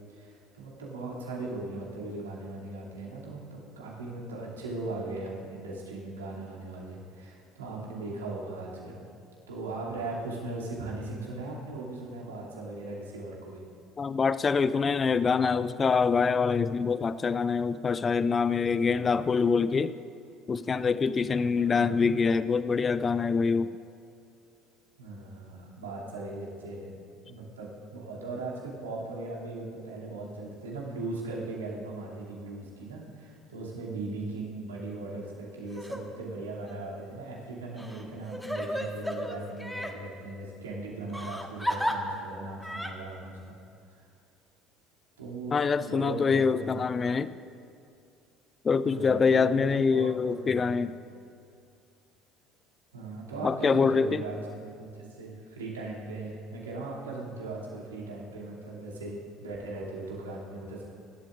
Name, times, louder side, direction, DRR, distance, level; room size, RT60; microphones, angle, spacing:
voice 1, 0.1-9.0 9.5-13.6 21.6-22.0 25.0-27.0 27.2-43.6 43.9-44.0 45.2-46.8 48.8-50.1 50.4-50.8 52.9-60.9, right 2 dB, 80° right, -5 dB, 2.6 m, -38 dB
voice 2, 14.0-19.9 20.5-23.7 45.5-47.3 48.6-51.0 53.4-54.2, left 5 dB, 30° left, 15 dB, 0.4 m, -25 dB
Crying sobbing, 35.7-36.0 36.6-36.8 37.8-39.9 41.1-42.0 42.6-42.9, equal, 5° left, 1.5 m, -33 dB
24.5 x 12.0 x 2.5 m, 2.5 s
figure-of-eight pair, 60°, 0 cm